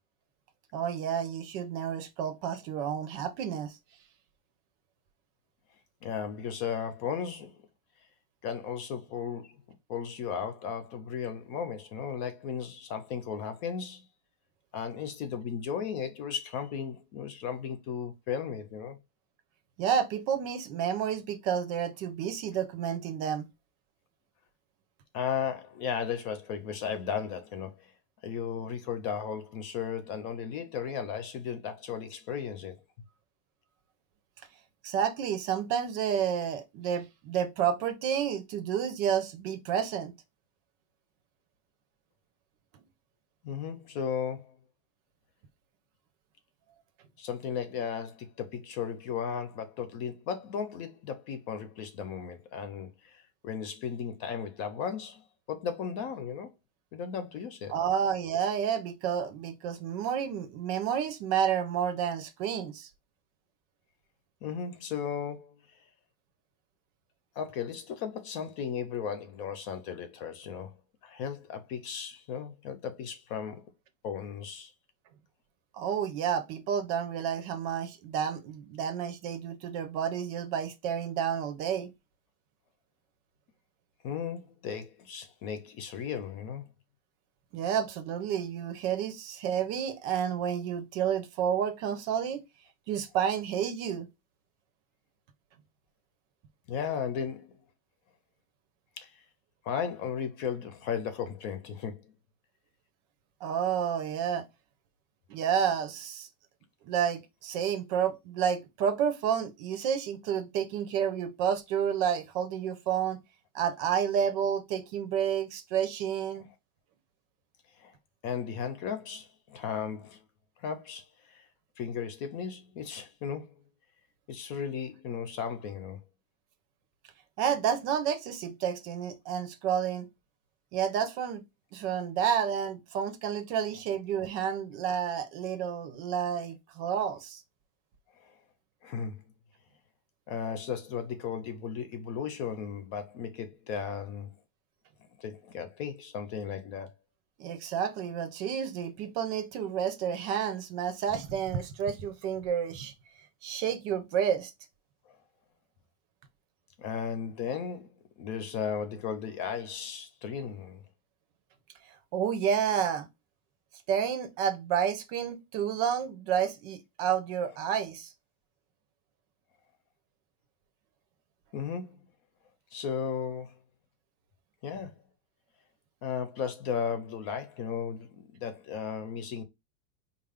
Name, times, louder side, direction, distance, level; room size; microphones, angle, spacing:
voice 1, 0.7-3.8 19.8-23.5 34.8-40.1 57.7-62.9 75.7-81.9 87.5-92.4 92.9-94.1 103.4-104.4 105.3-106.3 106.8-113.2 113.5-116.5 127.4-130.1 130.7-131.4 131.7-137.4 147.4-152.9 153.4-154.5 162.1-163.1 163.9-168.1, right 8 dB, 80° right, 1.4 m, -30 dB
voice 2, 6.0-7.6 8.4-9.6 9.9-14.1 14.7-19.0 25.1-27.9 28.2-32.8 43.4-44.6 47.2-56.5 56.9-57.7 64.4-65.8 67.4-70.7 71.0-73.6 74.0-74.7 84.0-86.7 96.7-97.6 99.0-99.2 99.6-102.1 117.8-117.9 118.2-120.2 120.6-121.5 121.8-123.5 124.3-126.0 138.2-138.3 138.8-139.2 140.3-144.4 145.2-146.9 155.1-155.2 156.8-157.9 158.2-160.8 171.5-172.0 172.7-173.6 174.6-175.0 176.0-179.4, left 7 dB, 70° left, 0.9 m, -35 dB
4.8 x 2.5 x 3.4 m
omnidirectional pair, 2.0 m